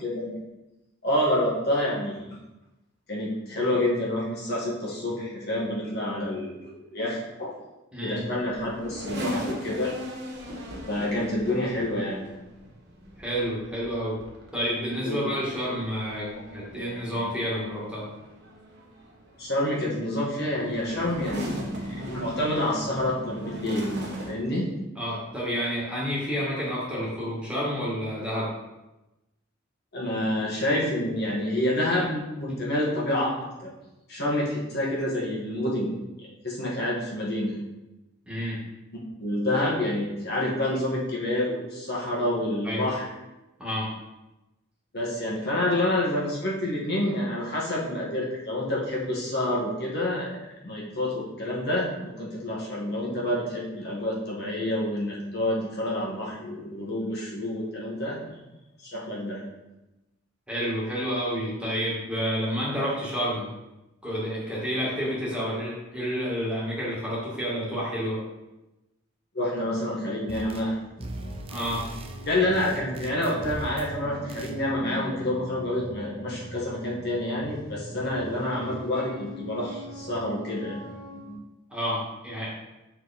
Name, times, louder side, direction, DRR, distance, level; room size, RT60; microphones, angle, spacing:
voice 1, 0.0-0.4 1.0-2.3 3.1-7.5 8.0-9.9 10.9-12.3 15.0-15.2 19.4-21.6 22.0-23.9 24.2-24.7 29.9-33.3 33.6-33.7 34.1-37.6 39.2-43.1 44.9-50.3 50.6-58.4 58.8-59.4 69.3-70.8 72.2-80.8, left 1 dB, 50° left, -5 dB, 1.7 m, -28 dB
sound 1, 8.2-24.3, equal, 55° right, 1.4 m, -39 dB
voice 2, 13.2-14.2 14.5-18.1 25.0-28.5 38.3-38.6 42.6-42.9 43.6-43.9 60.5-63.5 64.0-68.2 71.5-71.9 81.7-82.6, equal, 5° right, -7 dB, 1.9 m, -29 dB
sound 2, 70.3-70.7 71.0-74.0 74.3-74.6, right 1 dB, 30° right, 0.6 m, -40 dB
sound 3, 71.0-81.4, equal, 80° left, 1.9 m, -41 dB
6.9 x 4.4 x 4.2 m, 0.99 s
head